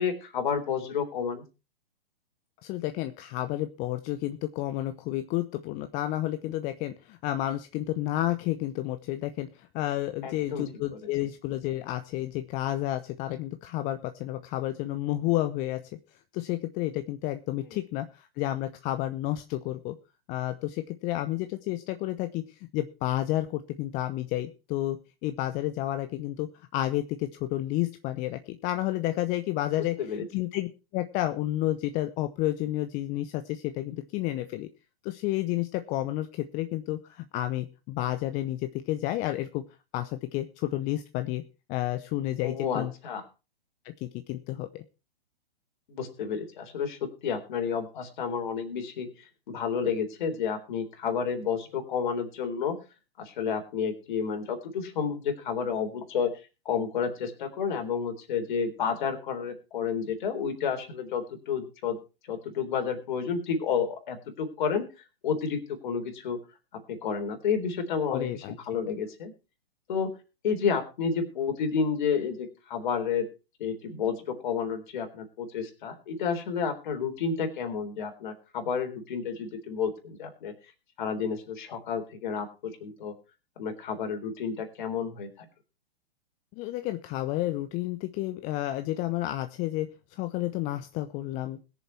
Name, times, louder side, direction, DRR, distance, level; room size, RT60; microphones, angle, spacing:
voice 1, 0.0-1.4 10.2-10.6 10.9-11.0 17.7-17.8 30.0-30.2 42.4-43.2 45.9-52.8 53.2-56.3 56.7-62.0 62.3-66.4 66.9-69.3 69.9-70.1 70.4-73.3 73.6-80.5 81.0-83.1 83.6-85.5, left 6 dB, 50° left, 5 dB, 3.9 m, -30 dB
voice 2, 2.6-15.8 16.3-19.9 20.3-22.4 22.7-25.0 25.2-30.0 30.3-30.7 30.9-34.7 35.0-39.6 39.9-41.4 41.7-42.9 44.0-44.7 68.1-68.6 86.6-91.6, left 15 dB, 25° left, 9 dB, 0.8 m, -31 dB
21.0 x 7.1 x 4.6 m, 0.31 s
figure-of-eight pair, 115°, 30 cm